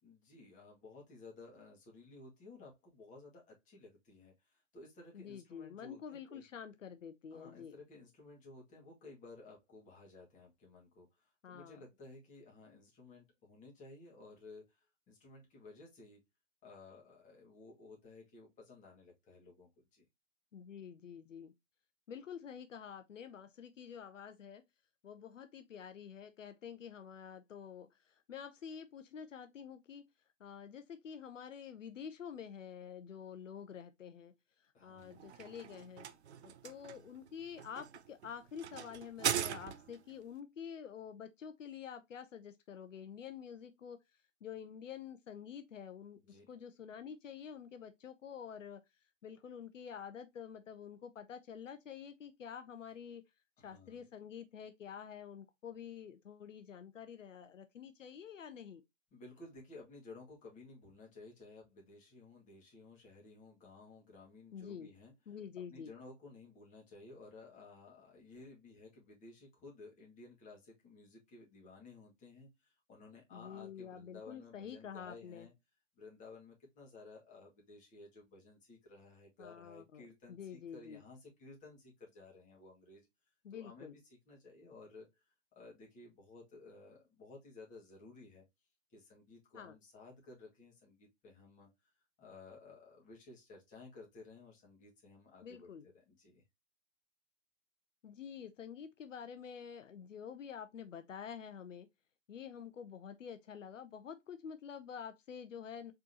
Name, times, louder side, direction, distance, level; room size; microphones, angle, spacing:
voice 1, 0.0-6.4 7.3-16.2 16.6-20.1 34.7-35.2 46.2-46.5 53.6-54.0 59.1-65.4 65.7-75.5 76.0-83.1 83.5-88.4 88.9-91.9 92.2-95.7 96.1-96.4, left 3 dB, 20° left, 2.1 m, -56 dB
voice 2, 5.1-7.7 11.4-11.8 20.5-21.5 22.1-24.6 25.0-30.0 30.4-34.3 34.6-36.1 36.4-44.0 44.4-48.8 49.2-53.2 53.6-58.8 64.5-64.9 65.3-65.9 73.3-75.5 79.4-81.0 83.4-83.9 89.5-89.7 95.4-95.9 98.0-101.9 102.3-105.9, left 7 dB, 80° left, 0.7 m, -48 dB
sound 1, 35.0-40.1, right 10 dB, 60° right, 0.7 m, -40 dB
4.5 x 3.8 x 2.8 m
hypercardioid pair, 125°, 37 cm